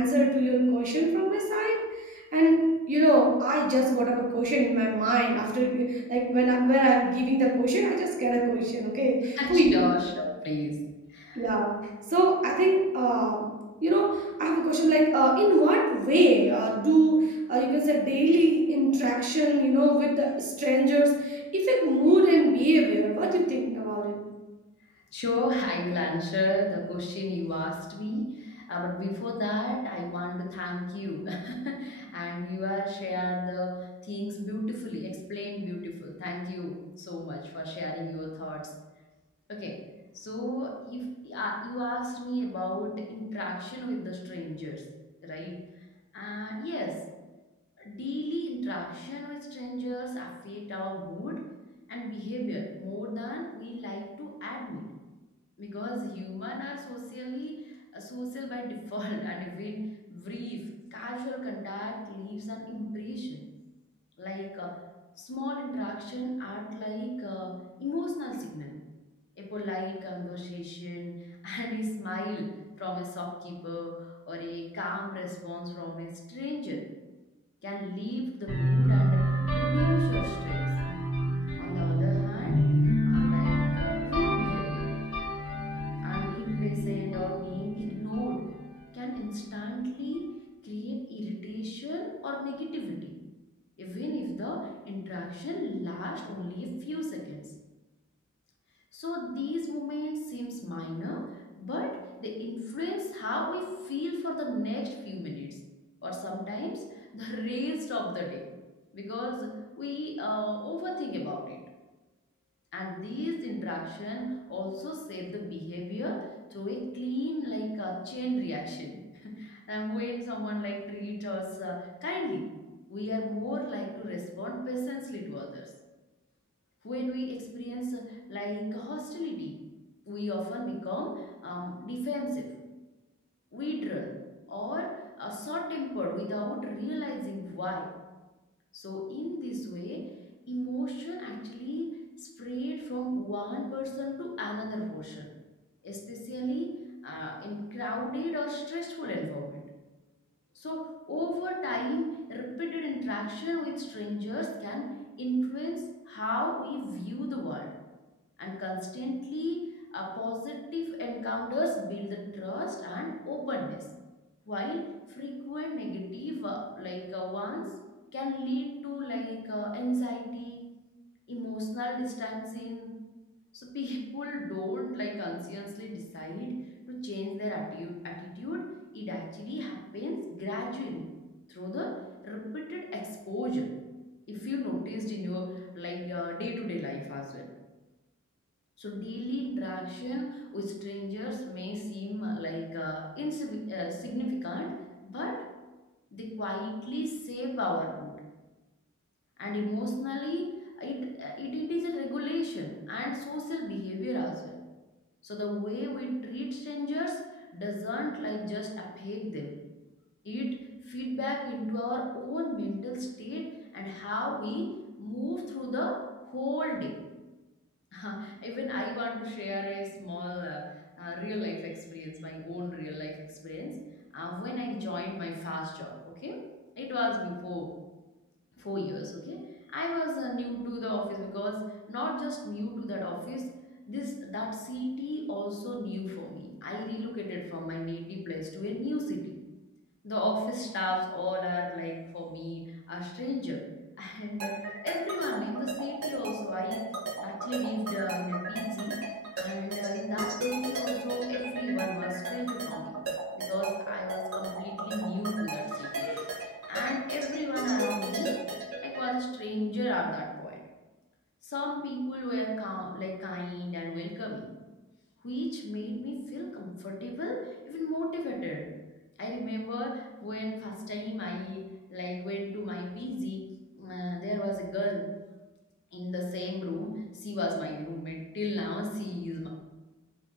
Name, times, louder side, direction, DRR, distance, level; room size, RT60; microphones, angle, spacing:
voice 1, 0.0-2.6 2.9-9.8 11.4-11.7 12.1-13.4 13.8-24.2, right 1 dB, 40° right, -1 dB, 0.6 m, -23 dB
voice 2, 9.2-10.8 11.1-11.5 25.1-38.7 39.5-39.8 40.1-44.8 45.2-45.6 46.1-46.9 47.8-51.4 51.9-54.9 55.6-60.7 60.9-63.5 64.2-64.8 65.2-68.8 69.4-72.5 72.8-76.8 77.6-80.7 81.6-84.9 86.0-88.5 88.9-90.3 90.6-93.2 93.8-97.4 98.9-101.9 102.2-105.6 106.0-108.4 108.9-111.6 112.7-116.3 116.5-122.4 122.9-125.7 126.8-129.5 130.1-132.5 133.5-134.1 134.5-137.9 138.7-140.1 140.5-141.9 142.2-145.3 145.8-146.7 147.0-149.6 150.6-154.9 155.2-157.7 158.4-159.7 159.9-163.8 164.5-167.7 168.1-170.6 171.3-172.9 173.5-176.6 176.9-178.7 178.9-181.1 181.5-182.0 182.2-183.7 184.3-187.5 188.8-194.7 195.0-195.4 196.1-198.2 199.4-204.5 205.2-209.5 210.2-210.6 210.9-213.5 213.7-217.0 217.9-220.7 221.0-223.2 223.4-223.7 224.1-225.9 226.2-226.4 226.8-227.7 228.6-229.4 229.7-231.6 231.9-233.5 233.9-239.3 240.0-243.6 244.0-246.8 247.2-249.0 249.4-252.9 253.3-256.4 256.7-258.4 258.8-260.6 261.4-264.5 265.2-268.7 269.2-273.4 273.7-275.0 275.9-279.5, left 1 dB, 55° left, 1 dB, 0.5 m, -34 dB
sound 1, 78.5-88.3, equal, 85° left, 1.2 m, -28 dB
sound 2, 244.4-259.1, right 3 dB, 75° right, 0.7 m, -35 dB
2.8 x 2.6 x 3.5 m, 1.1 s
head